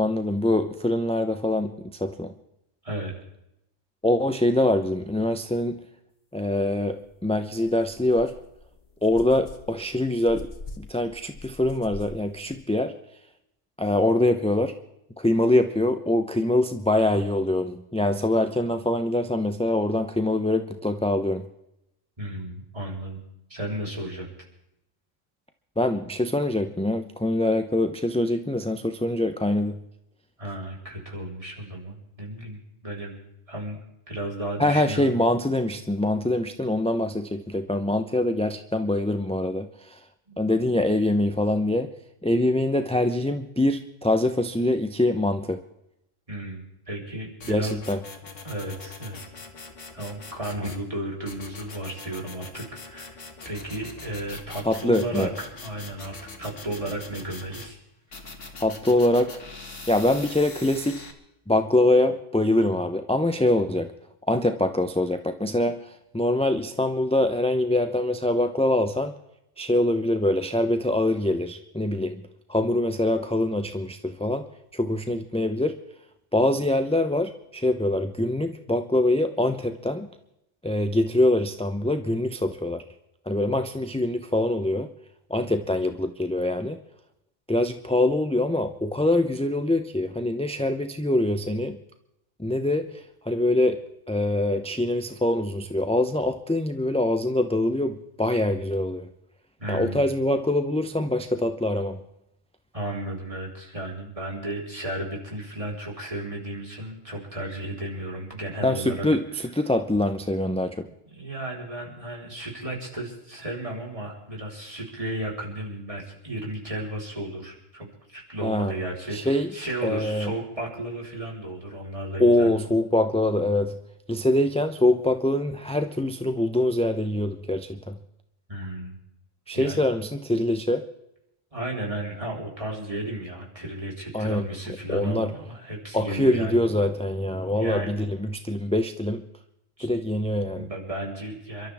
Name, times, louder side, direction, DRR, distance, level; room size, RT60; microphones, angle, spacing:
voice 1, 0.0-2.3 4.0-5.8 6.3-8.3 9.0-10.5 10.8-12.9 13.8-14.7 15.2-21.5 25.8-29.8 34.6-40.0 40.4-41.9 42.2-45.6 47.5-48.0 54.6-55.3 58.6-59.4 59.9-61.0 61.5-63.9 64.3-69.1 69.6-72.2 72.5-74.5 74.7-75.8 76.3-80.1 80.6-82.8 83.3-84.9 85.3-86.8 87.5-91.8 92.4-93.8 94.1-99.1 99.7-102.0 108.6-110.9 118.4-118.7 119.1-119.5 119.8-120.3 122.2-123.8 124.1-128.0 129.5-130.9 134.1-134.5 134.9-135.3 135.9-139.2 139.8-140.7, left 1 dB, 5° left, 7 dB, 0.6 m, -24 dB
sound 1, 7.0-7.1 7.6-12.6, left 3 dB, 50° left, 1.9 m, -44 dB
voice 2, 22.2-23.2 23.5-24.3 30.4-33.2 33.5-33.8 34.1-35.2 40.3-40.4 46.3-47.8 48.4-49.3 49.9-53.1 53.4-57.8 58.1-58.3 99.6-100.0 102.7-109.1 111.1-122.6 128.5-129.0 129.5-129.8 131.5-136.6 137.5-137.9 139.8-139.9 140.5-141.7, right 1 dB, 25° right, -2 dB, 4.1 m, -34 dB
sound 2, 47.4-50.8 51.3-57.7 58.1-61.1, left 3 dB, 70° left, 2.1 m, -42 dB
28.5 x 13.0 x 3.5 m, 0.83 s
omnidirectional pair, 1.3 m